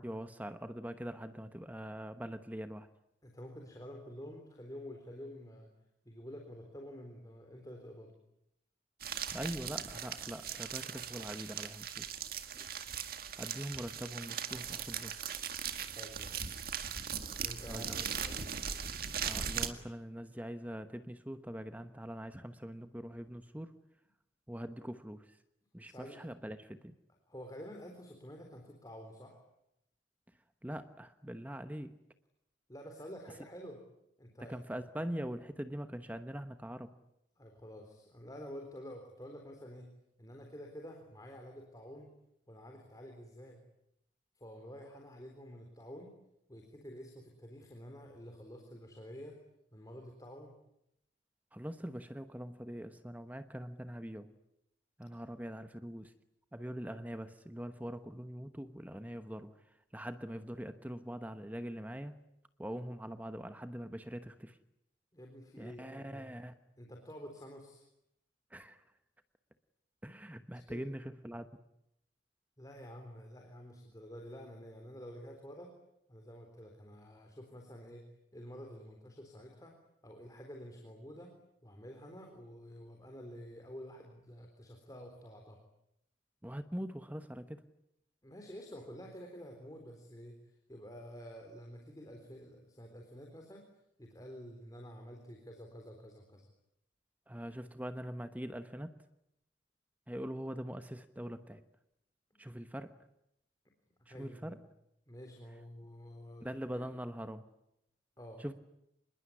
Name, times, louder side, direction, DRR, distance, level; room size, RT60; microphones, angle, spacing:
voice 1, 0.0-2.9 9.3-12.2 13.4-15.3 17.6-18.0 19.2-23.8 24.5-25.4 25.7-27.0 30.6-32.0 34.5-36.9 51.5-54.3 55.0-56.1 56.5-62.2 62.6-64.6 65.6-66.5 68.5-68.8 70.0-71.5 86.4-87.6 97.3-98.9 100.1-101.6 102.4-103.0 104.1-104.6 106.4-107.5 108.4-108.5, equal, 10° right, 9 dB, 1.1 m, -43 dB
voice 2, 3.2-5.7 6.0-8.1 12.5-12.7 13.3-13.4 15.9-16.4 17.4-18.4 25.9-26.2 27.3-29.4 32.7-33.8 34.2-34.6 37.4-39.9 40.2-42.1 42.5-43.6 44.4-46.1 46.5-49.4 49.7-50.6 65.1-66.3 66.8-67.8 70.5-70.9 72.6-75.7 76.1-79.7 80.0-81.3 81.6-85.6 88.2-93.7 94.0-96.5 102.3-102.4 104.1-104.6 105.1-106.9 108.2-108.4, equal, 20° left, 2 dB, 3.8 m, -49 dB
sound 1, 9.0-19.7, right 8 dB, 50° right, 1.9 m, -39 dB
26.5 x 21.5 x 9.9 m, 0.79 s
head